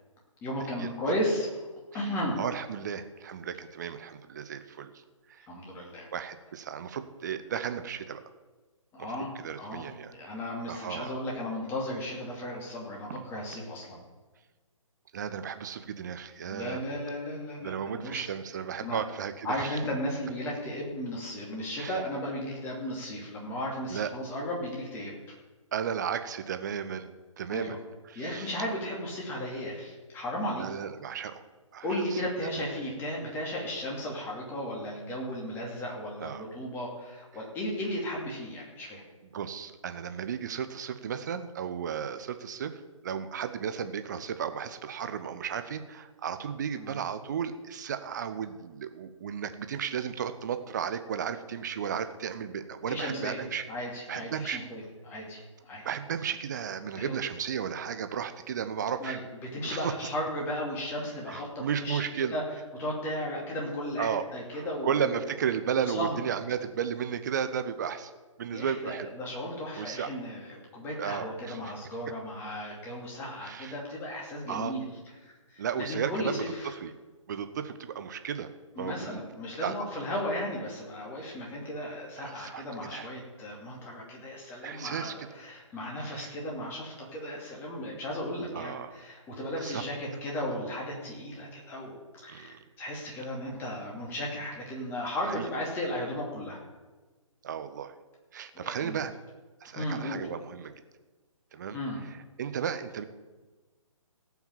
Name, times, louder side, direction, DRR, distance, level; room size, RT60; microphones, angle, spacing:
voice 1, 0.4-1.5 1.9-2.4 5.5-6.1 8.9-14.0 16.4-18.2 18.8-19.1 19.4-25.3 27.5-27.8 28.1-30.6 31.8-39.0 46.8-47.0 52.9-53.4 53.7-55.8 57.0-57.2 59.0-59.2 59.5-62.4 62.8-65.2 65.9-66.2 68.5-74.9 75.2-76.7 78.8-96.6 98.5-99.0 99.7-100.3 101.7-102.0, left 1 dB, 15° left, -2 dB, 2.6 m, -35 dB
voice 2, 2.4-5.0 5.3-5.5 6.1-8.2 9.0-9.1 9.3-10.1 10.7-11.1 13.1-13.2 15.1-16.8 17.6-19.8 21.8-22.0 23.9-24.1 25.7-27.1 27.4-27.8 28.0-28.6 30.6-31.4 31.7-31.9 36.2-36.4 39.3-53.7 54.1-54.6 55.8-59.2 59.6-60.0 61.3-62.4 64.0-64.2 64.5-68.1 68.4-69.1 69.8-70.1 71.0-71.7 73.4-73.8 74.5-74.7 75.6-76.4 76.8-76.9 77.3-78.5 78.8-79.2 79.6-79.7 82.2-82.6 82.9-83.1 84.6-85.1 86.0-86.3 88.5-89.0 89.6-89.8 92.3-92.6 95.3-95.5 97.4-97.9 98.3-99.1 99.6-100.8 101.5-101.8 102.1-103.0, right 8 dB, 35° right, 10 dB, 0.8 m, -34 dB
17.5 x 5.9 x 7.2 m, 1.3 s
figure-of-eight pair, 140°, 17 cm